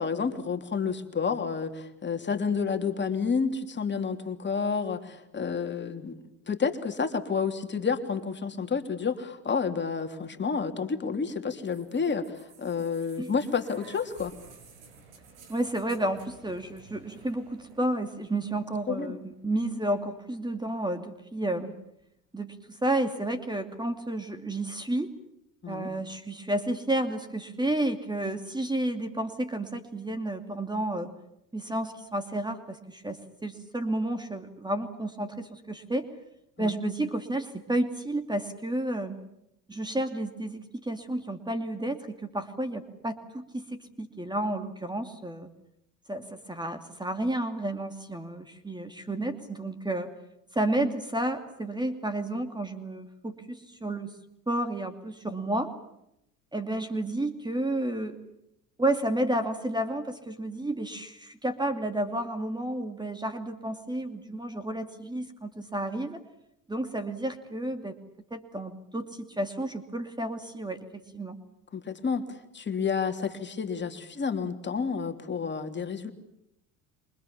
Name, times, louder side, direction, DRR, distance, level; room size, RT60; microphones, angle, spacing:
voice 1, 0.0-14.3 18.9-19.2 25.6-25.9 36.6-36.7 71.7-76.1, left 5 dB, 25° left, 6 dB, 3.3 m, -30 dB
sound 1, 11.6-19.6 20.6-20.7, right 4 dB, 70° right, 7.9 m, -54 dB
voice 2, 15.5-21.7 22.3-25.1 25.7-31.1 31.5-36.1 36.6-39.2 39.7-45.5 46.1-50.1 50.5-54.1 54.5-55.7 56.5-58.2 58.8-66.2 66.7-68.0 68.3-71.4, right 1 dB, 10° right, 8 dB, 2.6 m, -31 dB
28.0 x 25.0 x 7.3 m, 0.81 s
supercardioid pair, 85°, 39 cm